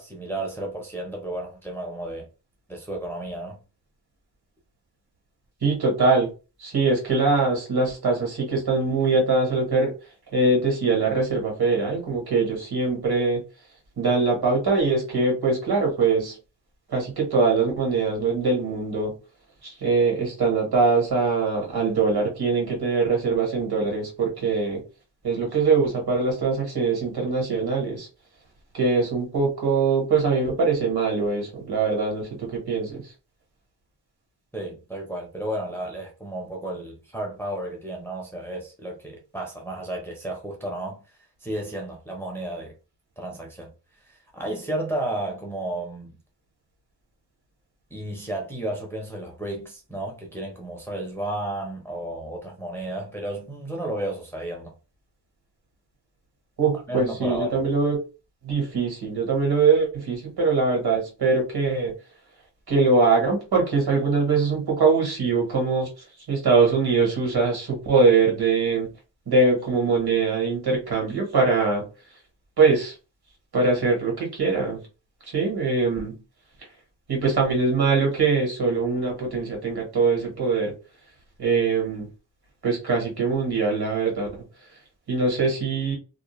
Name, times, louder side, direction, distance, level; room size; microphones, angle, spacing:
voice 1, 0.0-2.2 2.7-3.6 34.5-41.0 41.4-42.7 43.2-43.7 44.1-46.2 47.9-54.7 56.9-57.6, right 1 dB, 5° left, 0.6 m, -32 dB
voice 2, 5.6-6.3 6.6-9.9 10.3-13.4 14.0-16.4 16.9-19.1 19.6-24.8 25.2-28.1 28.7-33.0 56.6-58.0 58.4-61.9 62.7-65.9 66.3-68.9 69.3-71.9 72.6-72.9 73.5-74.8 75.3-76.2 77.1-80.7 81.4-82.1 82.6-84.3 85.1-86.0, right 4 dB, 60° right, 1.4 m, -22 dB
2.4 x 2.1 x 3.0 m
wide cardioid pair, 120°, 44 cm